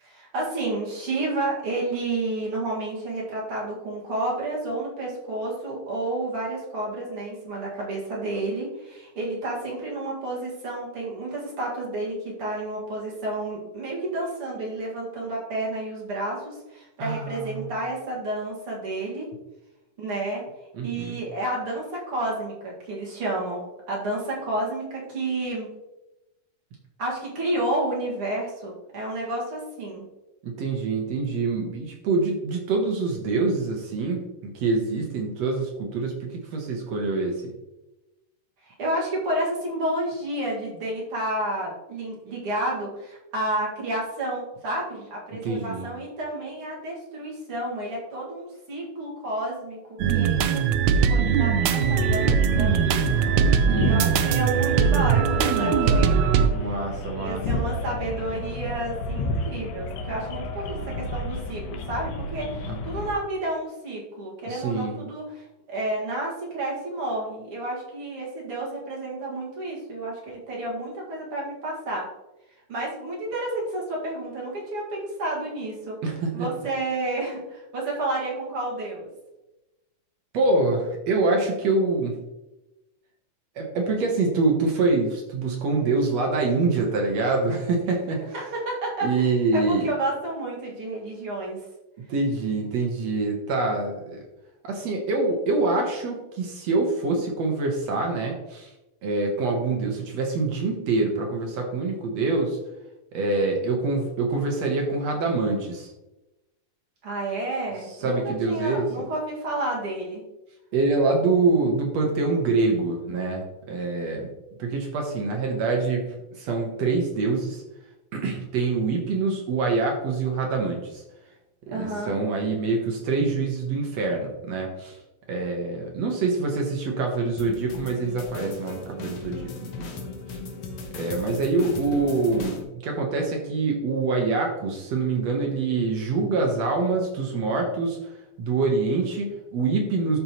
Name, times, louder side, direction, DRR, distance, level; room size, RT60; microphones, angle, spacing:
voice 1, 0.0-19.3 20.0-20.4 20.8-25.7 27.0-30.1 38.6-50.6 50.9-53.1 53.8-56.4 57.2-72.1 72.7-76.0 76.3-79.1 87.8-87.9 88.3-91.6 107.0-110.2 121.7-122.2, right 1 dB, 45° right, -4 dB, 2.6 m, -30 dB
voice 2, 17.0-17.7 20.8-21.2 30.4-37.5 45.3-45.9 53.7-54.2 56.4-57.7 62.6-63.0 64.5-65.0 76.0-76.5 80.3-82.2 83.6-88.3 89.0-89.9 92.1-94.2 94.6-98.7 99.0-102.6 103.1-105.9 108.0-109.1 110.7-114.3 114.6-116.1 116.3-117.6 118.1-121.0 121.7-125.0 125.3-129.5 129.8-129.9 131.0-132.6 132.8-138.0 138.4-140.2, right 3 dB, 60° right, 1 dB, 2.1 m, -25 dB
sound 1, 50.0-56.5, right 7 dB, 80° right, 1.7 m, -21 dB
sound 2, 51.4-63.1, left 2 dB, 85° left, 2.6 m, -31 dB
sound 3, 127.4-132.6, left 3 dB, 60° left, 1.6 m, -37 dB
12.5 x 5.5 x 3.0 m, 0.99 s
omnidirectional pair, 3.8 m